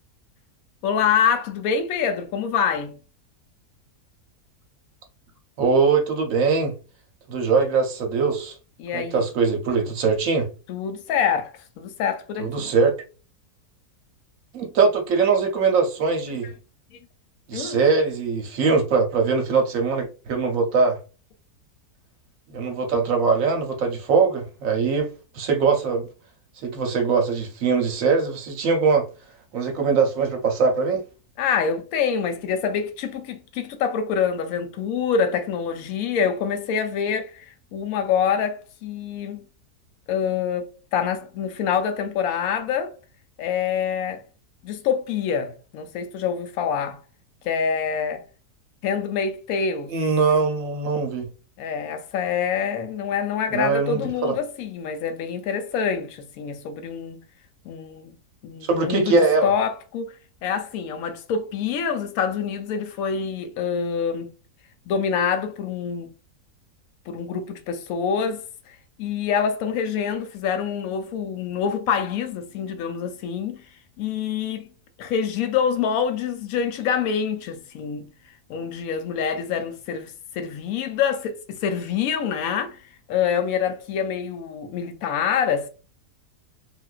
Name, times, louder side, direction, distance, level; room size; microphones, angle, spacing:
voice 1, 0.8-3.0 8.8-9.2 10.7-12.7 17.5-17.8 31.4-39.4 40.1-42.9 43.4-44.2 44.6-47.0 47.4-48.2 48.8-49.9 51.6-57.2 57.6-58.1 58.4-59.1 59.4-60.1 60.4-64.3 64.9-66.1 67.1-73.6 74.0-74.7 75.0-78.1 78.5-82.8 83.1-85.7, left 7 dB, 70° left, 0.9 m, -26 dB
voice 2, 5.6-6.7 7.3-8.5 8.9-10.5 12.4-12.9 14.5-16.5 17.5-21.0 22.5-25.1 25.3-26.1 26.6-29.1 29.5-31.0 49.9-51.3 53.5-54.4 58.6-59.5, right 4 dB, 65° right, 1.0 m, -21 dB
3.5 x 2.4 x 2.3 m
omnidirectional pair, 1.7 m